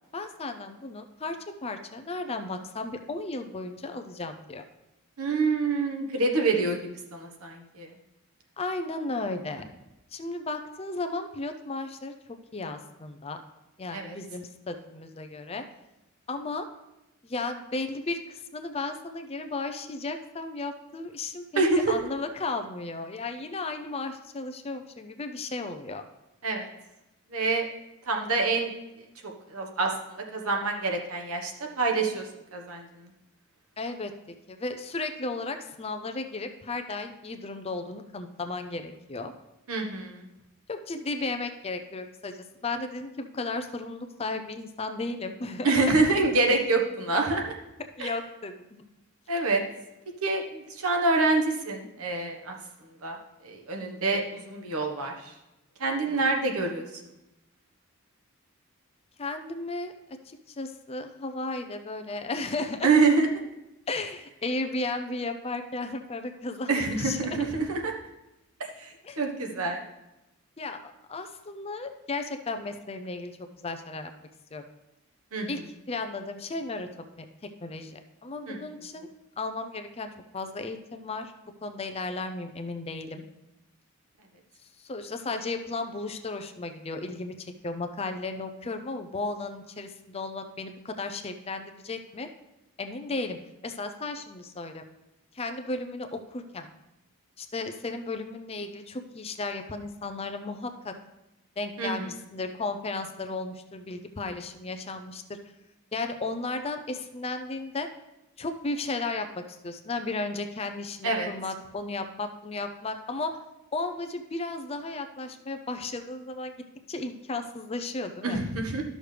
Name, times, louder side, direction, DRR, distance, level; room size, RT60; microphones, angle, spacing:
voice 1, 0.1-4.6 8.6-9.6 10.1-12.1 12.5-13.4 13.8-15.6 16.3-16.7 17.2-26.0 33.8-34.1 34.5-39.3 40.7-45.8 48.0-48.8 56.1-56.2 59.2-59.9 60.3-62.9 63.9-67.5 69.0-69.2 70.6-73.3 73.6-74.1 74.5-74.6 75.5-76.9 77.2-77.3 77.6-79.1 79.4-81.3 81.6-83.2 84.8-92.3 92.8-94.8 95.3-96.7 97.4-100.9 101.6-105.4 105.9-107.9 108.4-113.4 113.7-116.5 116.9-118.4, left 3 dB, 25° left, 7 dB, 0.5 m, -34 dB
voice 2, 5.2-6.8 7.1-7.9 13.9-14.2 21.6-21.9 26.4-26.7 27.3-27.7 28.1-28.7 29.5-31.5 31.8-32.2 32.5-32.8 39.7-40.3 45.6-47.6 48.0-48.1 49.3-49.6 50.2-52.6 53.0-53.2 53.4-55.3 55.8-56.8 62.8-63.3 66.7-67.9 68.8-69.8 75.3-75.5 78.5-78.6 101.8-101.9 111.0-111.3 118.2-118.8, right 3 dB, 75° right, 2 dB, 1.3 m, -26 dB
12.0 x 6.4 x 3.3 m, 0.95 s
head